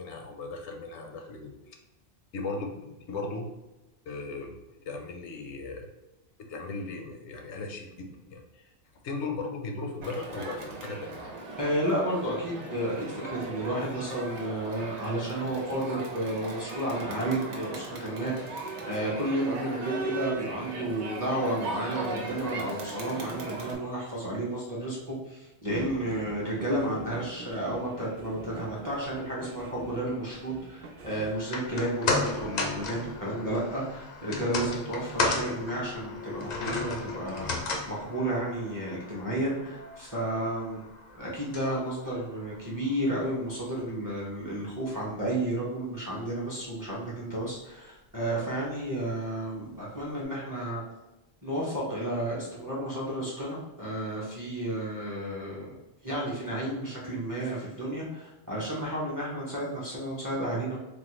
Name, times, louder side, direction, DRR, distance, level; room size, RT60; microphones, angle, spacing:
voice 1, 0.0-1.7 2.3-3.5 4.1-4.6 4.8-5.9 6.4-8.6 9.0-11.3, left 3 dB, 80° left, 3 dB, 0.9 m, -37 dB
Crowd, 10.0-23.7, right 3 dB, 85° right, 0.9 m, -38 dB
voice 2, 11.6-40.8 41.1-50.8 51.4-55.8 56.0-60.8, right 1 dB, 20° right, -5 dB, 0.6 m, -32 dB
sound 1, 25.7-31.4, right 3 dB, 60° right, 0.7 m, -45 dB
sound 2, 31.4-43.7 44.1-44.2, left 3 dB, 55° left, 0.5 m, -34 dB
3.4 x 2.1 x 3.0 m, 1.0 s
omnidirectional pair, 1.2 m